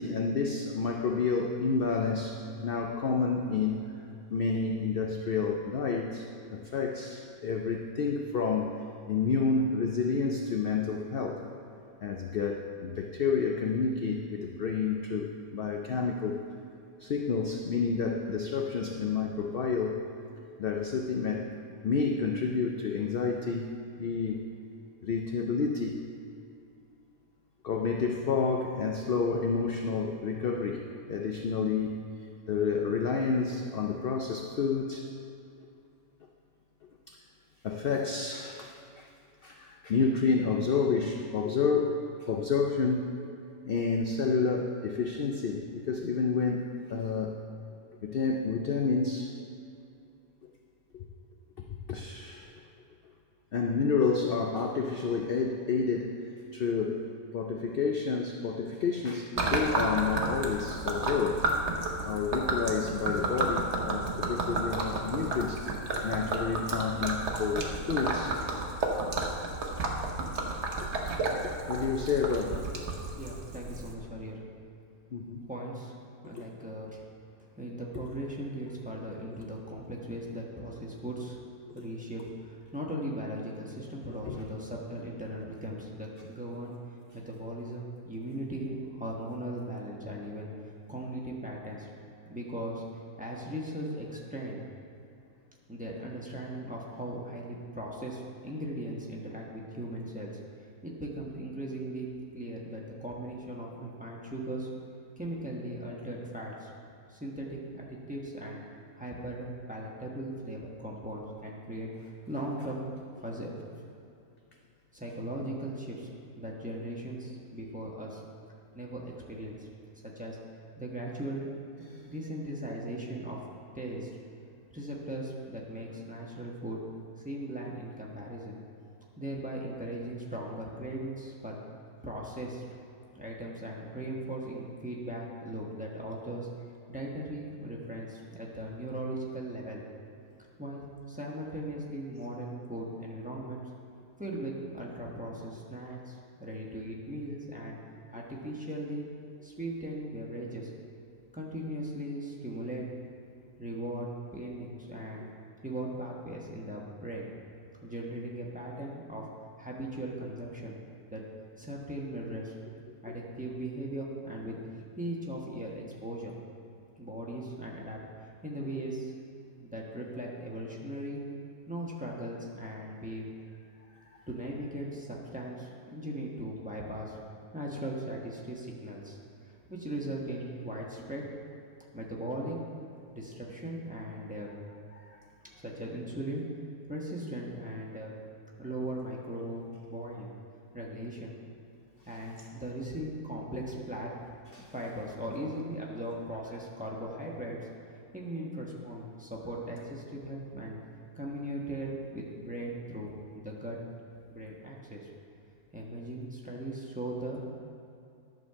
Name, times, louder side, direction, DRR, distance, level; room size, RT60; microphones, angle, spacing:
voice 1, 0.0-3.9 4.3-8.8 9.1-11.4 12.0-16.4 17.0-20.0 20.6-21.5 21.8-23.7 24.0-24.4 25.0-26.0 27.6-32.0 32.5-35.1 37.1-37.2 37.6-39.1 39.4-43.1 43.6-47.4 48.0-49.3 50.9-51.1 51.7-52.6 53.5-56.2 56.5-57.0 57.3-61.5 62.0-65.6 66.0-68.4 71.4-72.8 75.1-75.5 76.4-76.5 81.7-81.8 84.3-84.4 121.9-122.0 184.9-185.2 194.5-194.7, left 5 dB, 60° left, 3 dB, 0.6 m, -30 dB
Gurgling / Liquid, 59.4-73.9, right 2 dB, 50° right, 1.2 m, -32 dB
voice 2, 73.1-74.5 75.5-75.9 76.2-77.0 77.6-81.4 81.7-90.5 90.9-91.9 92.3-92.8 93.2-94.6 95.7-100.4 100.8-104.7 105.2-106.7 107.1-108.6 109.0-111.9 112.3-112.9 113.2-113.7 114.9-116.1 116.4-118.2 118.7-119.7 120.0-120.4 120.8-121.5 121.8-123.4 123.7-124.1 124.7-126.8 127.2-128.6 129.2-131.6 132.0-132.6 133.1-136.5 136.9-139.8 140.6-143.6 144.2-147.8 148.1-149.0 149.4-150.7 151.3-152.8 153.6-155.3 155.6-157.3 157.8-159.2 159.6-160.8 161.1-161.2 161.6-162.5 163.0-164.6 165.0-166.3 167.0-168.0 168.4-169.1 169.6-171.2 171.7-173.3 174.3-177.2 177.5-179.2 179.4-181.2 181.9-182.6 183.1-184.6 185.5-186.4 186.9-188.1 188.6-190.3 190.7-191.4 192.1-194.1 194.7-197.7 198.1-200.8 201.1-203.8 204.3-205.1 205.7-207.4, right 1 dB, 5° right, -3 dB, 1.1 m, -38 dB
11.5 x 5.2 x 6.8 m, 2.6 s
omnidirectional pair, 1.6 m